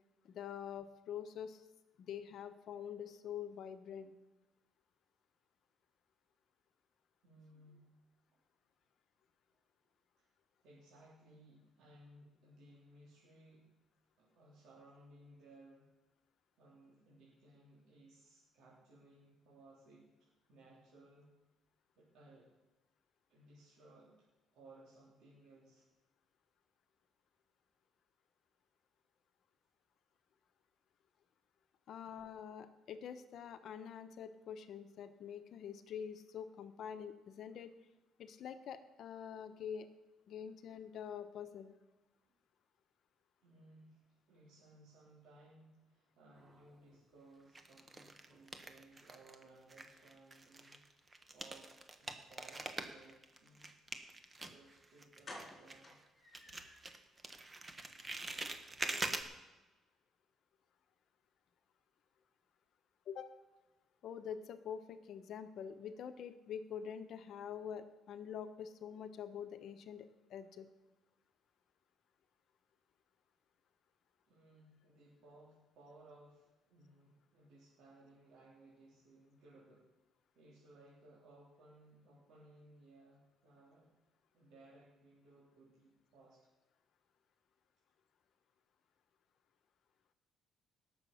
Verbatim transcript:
The process they have found so vibrant. Exactly, and the mystery uh, surrounding their um, decline is capturing. Was it natural uh, distraught or something else? Uh, it is the unanswered questions that make a history so compelling, isn't it? It's like a, a ga- ancient uh, puzzle. Mm, it's and sometimes uh, new discourse completely change our understanding of the past, like the uh, Tutankhamun. Oh, that's a perfect example. Without it, we couldn't have uh, unlocked so much about the ancient Egypt. Mm, the pow- power of mm, despairing language is incredible. It's like uh, open opening a uh, direct window to the past.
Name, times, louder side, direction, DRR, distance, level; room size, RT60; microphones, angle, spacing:
voice 1, 0.2-1.6 2.0-4.2 31.9-37.7 38.2-39.9 40.3-41.8 63.1-63.3 64.0-70.7, left 8 dB, 60° left, 10 dB, 1.1 m, -46 dB
voice 2, 7.2-8.0 10.2-10.3 10.6-13.7 14.2-15.9 16.6-21.3 22.0-22.5 23.3-24.3 24.5-25.9 43.4-50.8 51.3-53.8 54.4-56.0 74.3-79.9 80.3-83.9 84.3-86.5, right 2 dB, 75° right, -7 dB, 3.4 m, -62 dB
sound 1, 46.4-47.0 47.5-49.4 49.7-56.1 56.3-59.2, right 2 dB, 20° right, 1.1 m, -45 dB
sound 2, 54.6-54.7 55.2-57.0 57.4-57.5 57.8-58.0 58.3-58.4, left 1 dB, 25° left, 4.0 m, -53 dB
18.5 x 7.2 x 5.8 m, 1.1 s
cardioid pair, 145°, 0 cm